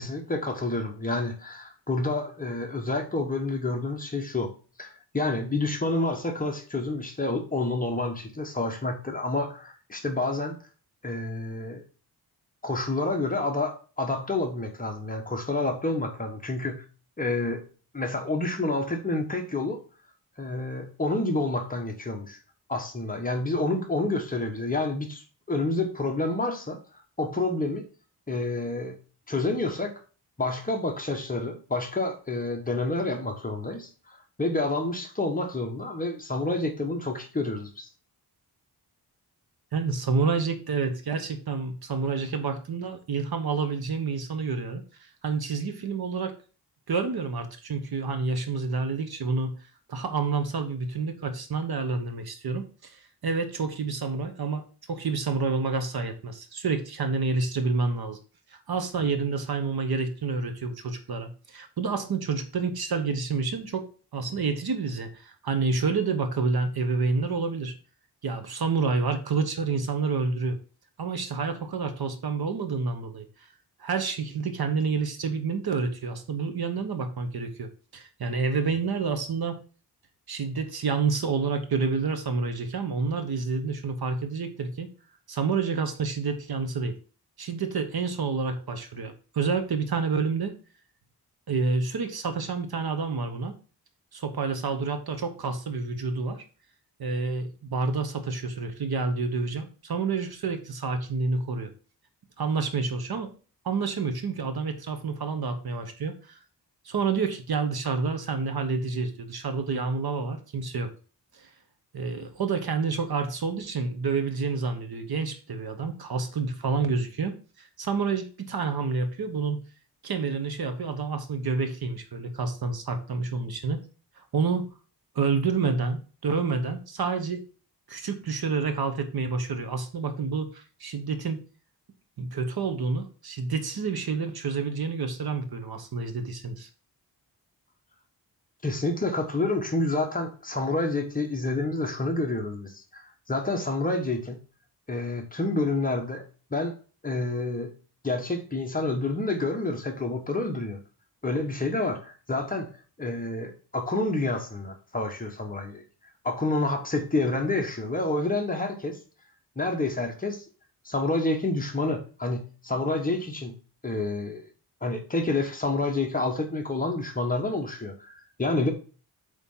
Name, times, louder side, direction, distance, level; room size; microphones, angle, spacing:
voice 1, 0.0-4.5 4.8-10.5 11.0-11.8 12.6-16.8 17.2-17.6 17.9-19.8 20.4-22.4 22.7-25.2 25.5-26.8 27.2-27.9 28.3-29.0 29.3-29.9 30.4-37.9 138.6-144.4 144.9-146.2 146.5-146.7 147.0-147.7 148.0-150.8 151.2-152.7 153.0-155.8 156.2-159.0 159.6-160.4 160.8-163.6 163.8-164.4 164.8-168.7, left 2 dB, 20° left, 1.2 m, -28 dB
voice 2, 39.7-46.3 46.9-49.5 49.9-54.6 54.9-58.2 58.5-67.7 68.2-70.6 71.0-73.3 73.8-79.6 80.3-84.9 85.3-87.0 87.4-90.5 91.5-93.5 94.1-96.4 97.0-101.7 102.4-103.3 103.6-106.4 106.8-110.9 111.3-111.5 111.9-119.6 120.0-123.8 124.3-124.7 125.1-127.4 127.9-131.4 132.2-136.7, right 4 dB, 65° right, 1.1 m, -29 dB
8.4 x 3.2 x 5.5 m
wide cardioid pair, 165°, 41 cm